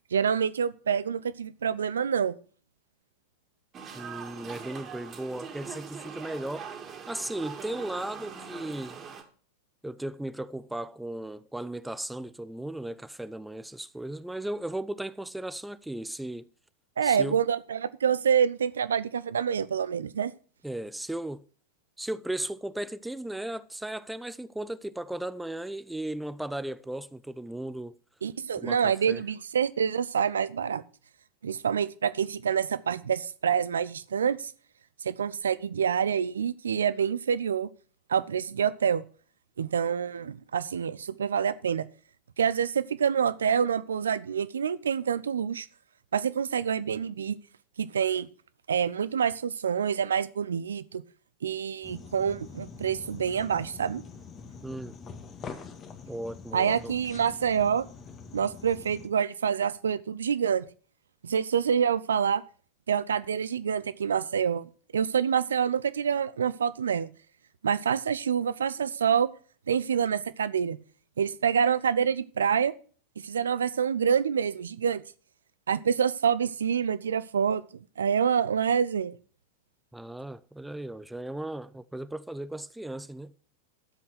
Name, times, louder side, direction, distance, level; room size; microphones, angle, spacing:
voice 1, 0.1-2.3 17.0-20.3 28.2-30.8 31.4-34.5 35.0-37.7 38.1-39.0 39.6-41.9 42.4-45.7 46.1-47.4 47.8-48.3 48.7-51.0 51.4-54.0 56.5-57.9 58.3-60.6 61.2-62.4 62.9-67.1 67.6-69.3 69.7-70.8 71.2-72.7 73.2-75.0 75.7-77.6 78.0-79.1, right 7 dB, 70° right, 0.6 m, -27 dB
sound 1, 3.7-9.2, right 6 dB, 25° right, 2.3 m, -42 dB
voice 2, 3.9-6.8 7.1-9.0 9.8-16.5 17.0-17.4 20.6-21.4 22.0-27.9 28.6-29.2 54.6-54.9 56.1-56.9 79.9-83.3, right 1 dB, 5° right, 0.6 m, -36 dB
sound 2, 51.8-59.1, left 5 dB, 25° left, 1.8 m, -45 dB
12.0 x 7.8 x 6.2 m
figure-of-eight pair, 90°, 0 cm